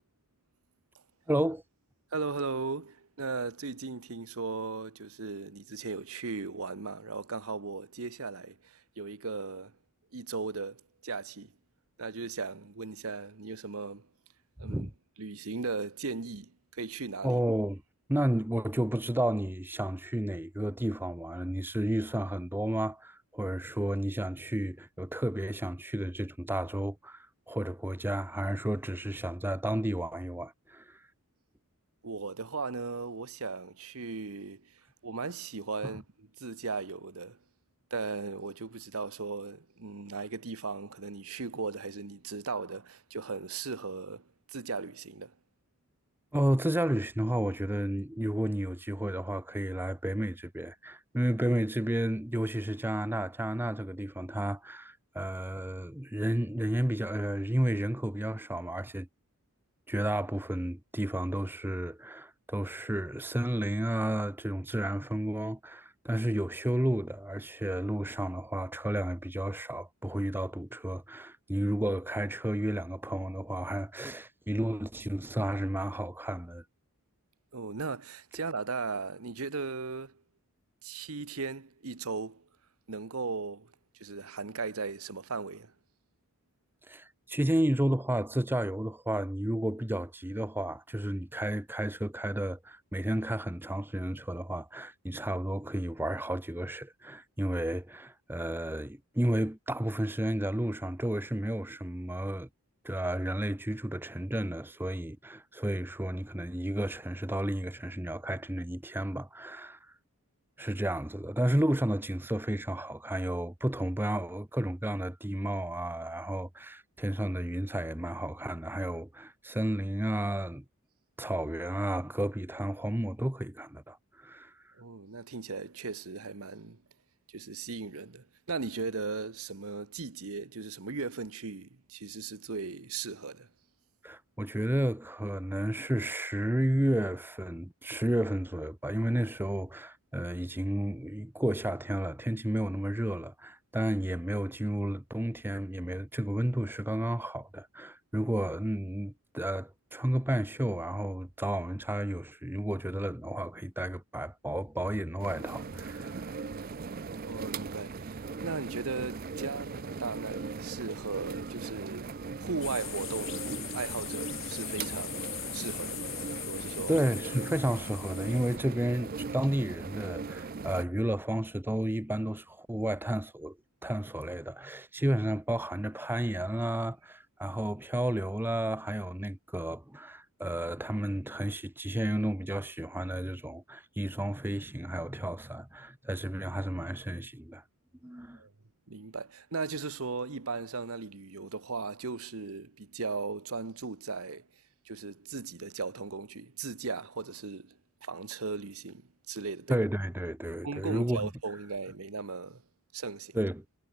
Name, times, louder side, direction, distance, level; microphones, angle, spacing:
voice 1, 1.3-1.6 14.6-14.9 17.2-17.8 18.1-31.0 46.3-59.1 59.9-76.6 86.9-102.5 102.8-109.8 110.6-120.6 121.2-124.5 134.0-156.3 166.9-173.6 173.8-187.6 188.0-188.4 199.7-201.3 203.3-203.6, right 1 dB, 10° right, 0.8 m, -32 dB
voice 2, 2.1-9.7 10.1-11.5 12.0-14.1 14.6-14.9 15.2-17.4 32.0-34.7 35.0-37.4 37.9-45.3 77.5-80.1 80.8-82.4 82.9-83.7 84.0-85.7 124.8-126.8 127.3-133.5 157.2-162.1 162.4-165.3 165.5-166.2 166.4-166.9 188.4-188.5 188.9-194.5 194.8-199.8 200.6-202.6 202.9-203.4, right 4 dB, 80° right, 1.1 m, -37 dB
sound 1, 155.2-170.8, right 4 dB, 40° right, 0.4 m, -39 dB
sound 2, 162.6-168.6, left 16 dB, 60° left, 1.0 m, -40 dB
head